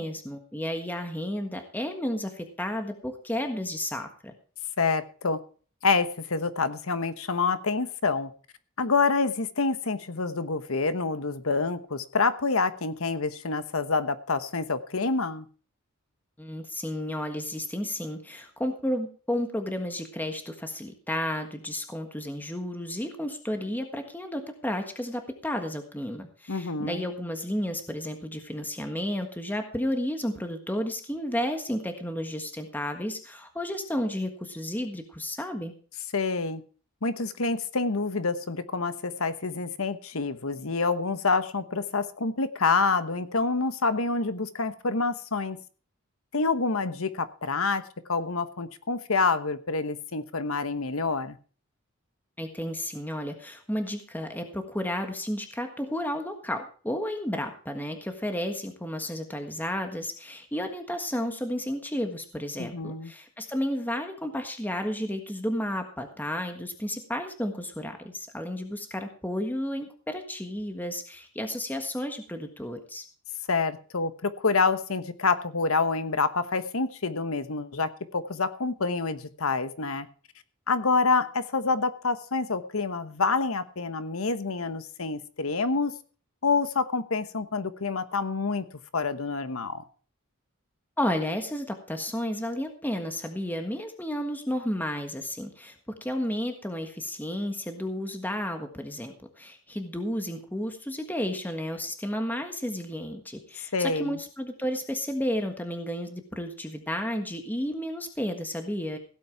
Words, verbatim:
mesmo. E aí a renda é menos afetada por quebras de safra. Certo. É, esses resultados realmente chamam a atenção. Agora, existem incentivos do governo ou dos bancos para apoiar quem quer investir nessas adaptações ao clima? Hum, sim, olha, existem sim, com, pro- com programas de crédito facilitado, descontos em juros e consultoria para quem adota práticas adaptadas ao clima. Daí, Uhum. algumas linhas, por exemplo, de financiamento, já priorizam produtores que investem em tecnologias sustentáveis ou gestão de recursos hídricos, sabe? Sei. Muitos clientes têm dúvidas sobre como acessar esses incentivos e alguns acham o processo complicado, então não sabem onde buscar informações. Tem alguma dica prática, alguma fonte confiável para eles se informarem melhor? Aí tem sim, olha, uma dica é procurar o Sindicato Rural Local, ou a Embrapa, né, que oferece informações atualizadas e orientação sobre incentivos, por exemplo. Uhum. Mas também vale compartilhar os direitos do mapa, tá, e dos principais bancos rurais, além de buscar apoio em cooperativas e associações de produtores. Certo. Procurar o sindicato rural ou Embrapa faz sentido mesmo, já que poucos acompanham editais, né? Agora, essas adaptações ao clima valem a pena mesmo em anos sem extremos ou só compensam quando o clima está muito fora do normal? Olha, essas adaptações valem a pena, sabia? Mesmo em anos normais, assim, porque aumentam a eficiência do uso da água, por exemplo, reduzem custos e deixam, né, o sistema mais resiliente. Só que Sei. muitos produtores perceberam também ganhos de produtividade e menos perda, sabia?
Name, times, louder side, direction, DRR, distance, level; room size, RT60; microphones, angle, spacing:
voice 1, 0.0-4.3 16.4-35.7 52.4-73.0 91.0-95.7 96.0-109.0, left 1 dB, 10° left, 5 dB, 1.5 m, -32 dB
voice 2, 4.8-5.4 5.8-8.3 8.8-15.5 26.5-27.0 36.1-36.6 37.0-45.6 46.3-47.8 48.1-51.4 62.6-63.1 73.5-80.1 80.7-85.9 86.4-88.6 88.9-89.8 103.7-104.2, left 4 dB, 75° left, 12 dB, 1.1 m, -27 dB
16.5 x 8.5 x 4.7 m, 0.40 s
head